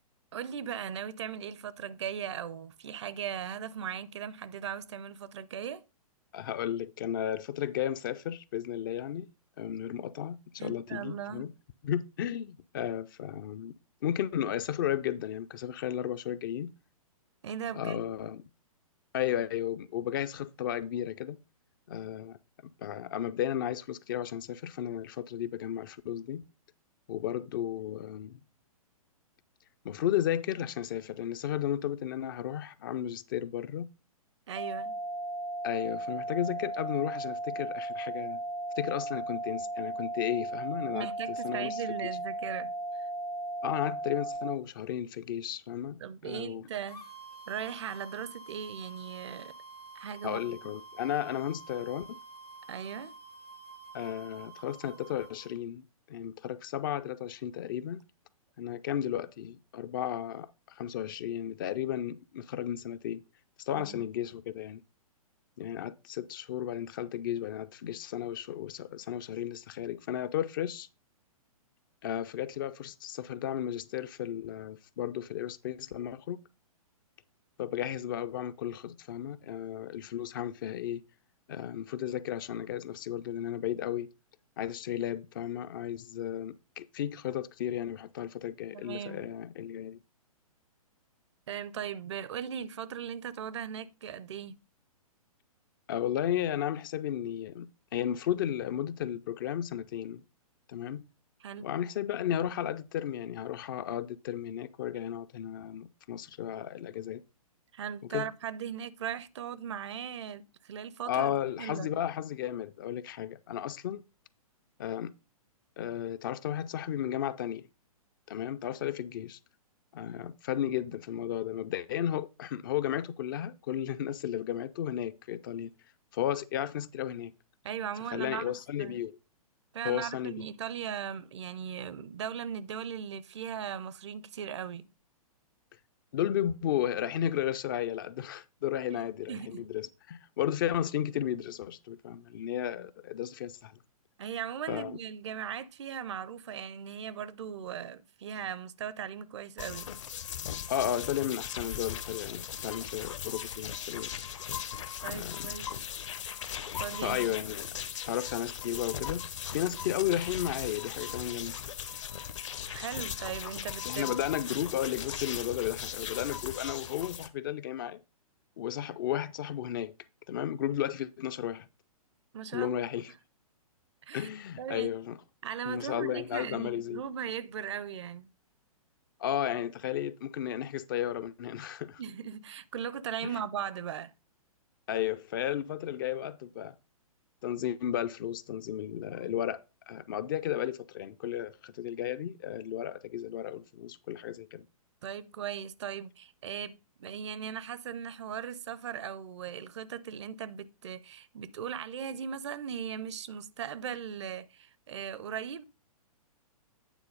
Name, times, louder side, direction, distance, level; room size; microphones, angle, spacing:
voice 1, 0.3-5.8 10.6-11.4 17.4-18.0 34.5-35.0 40.9-42.7 43.0-43.1 46.0-47.1 47.5-49.5 49.9-50.4 52.7-53.1 63.7-64.1 88.7-89.3 91.5-94.6 101.4-101.7 107.7-112.0 127.6-129.0 129.7-134.9 138.9-139.0 139.3-139.6 144.2-149.9 155.0-155.7 156.8-157.4 162.7-164.2 172.3-172.8 174.1-174.3 174.6-174.9 175.4-178.3 182.0-184.1 195.0-205.6, right 8 dB, 50° right, 0.5 m, -38 dB
voice 2, 6.3-9.3 9.6-11.5 11.8-13.7 14.0-16.7 17.7-18.4 19.1-21.4 21.9-22.4 22.8-26.4 27.1-28.4 29.8-33.9 35.6-38.4 38.8-41.8 43.6-46.0 46.2-46.6 50.2-52.2 53.9-58.0 58.6-63.2 63.6-64.8 65.6-70.9 72.0-76.4 77.6-81.0 81.5-84.1 84.6-90.0 95.9-100.2 100.7-101.1 101.6-107.2 108.1-108.3 111.0-114.0 114.8-115.1 115.8-117.6 118.3-119.4 119.9-125.7 126.1-127.3 128.1-129.1 129.8-130.4 136.1-143.8 144.7-145.0 150.7-154.1 155.1-155.5 156.9-157.7 158.1-159.2 159.5-161.5 163.9-168.0 168.6-169.9 170.3-171.7 172.5-173.1 174.1-175.2 175.7-177.0 179.2-182.0 183.2-183.4 184.9-186.7 187.4-194.7, left 11 dB, 35° left, 0.4 m, -34 dB
sound 1, 34.6-44.6, right 2 dB, 80° right, 0.8 m, -36 dB
sound 2, 46.9-55.5, right 3 dB, 85° left, 1.3 m, -49 dB
sound 3, 149.6-167.3, left 9 dB, 55° left, 0.7 m, -39 dB
9.1 x 3.9 x 5.2 m
figure-of-eight pair, 120°, 19 cm